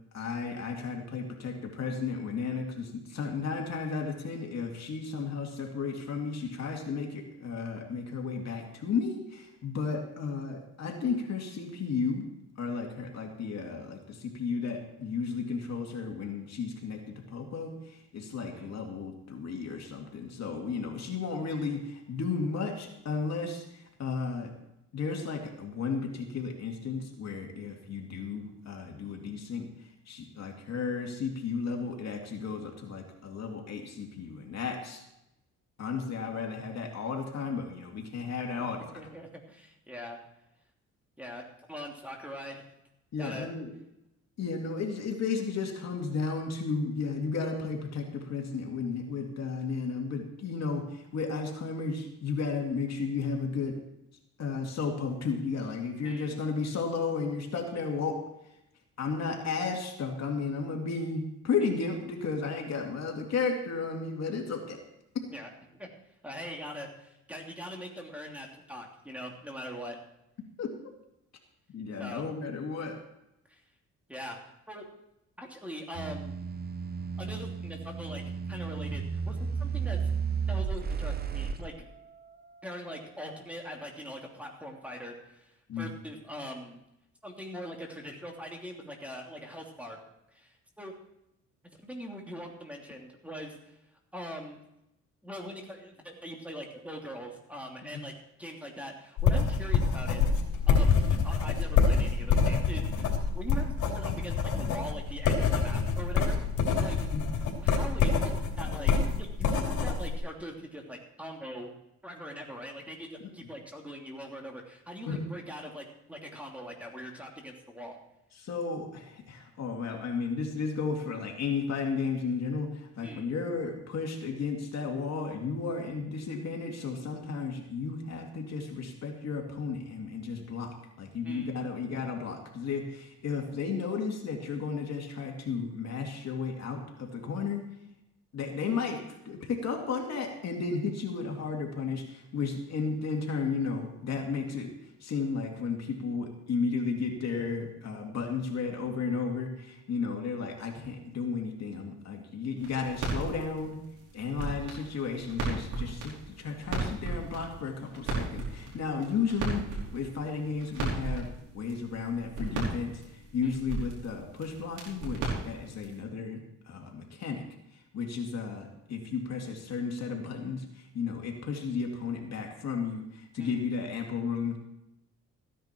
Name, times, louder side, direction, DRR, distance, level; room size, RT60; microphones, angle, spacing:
voice 1, 0.1-12.3 12.6-24.5 24.9-29.7 30.1-35.0 35.8-38.8 43.1-43.7 44.4-53.8 54.4-58.2 59.0-64.8 70.6-70.7 71.7-73.0 85.7-85.9 97.9-98.0 107.1-107.2 113.2-113.3 115.1-115.3 118.4-137.7 138.3-144.8 145.0-153.8 154.1-166.4 166.7-167.4 167.9-174.6, left 5 dB, 60° left, 2 dB, 2.4 m, -33 dB
voice 2, 38.8-40.2 41.2-42.6 43.2-43.5 56.0-56.4 61.6-61.7 65.3-65.9 66.2-70.0 72.0-72.2 73.5-73.6 74.1-74.8 75.4-76.3 77.2-78.2 78.5-80.2 80.5-81.9 82.6-86.8 87.2-90.0 90.3-90.9 91.6-93.8 94.1-94.6 95.2-98.1 98.4-100.2 100.7-107.1 107.6-108.2 108.6-111.7 112.0-118.0 123.0-123.3 131.2-131.7 163.4-163.6 173.4-173.7, equal, 5° right, 1 dB, 2.9 m, -42 dB
sound 1, 75.9-81.7, right 6 dB, 30° right, 0.9 m, -33 dB
sound 2, 99.2-110.1, left 5 dB, 80° left, 3.0 m, -26 dB
sound 3, 152.6-166.0, right 3 dB, 80° right, 5.0 m, -36 dB
15.0 x 10.0 x 4.5 m, 0.86 s
cardioid pair, 90°, 30 cm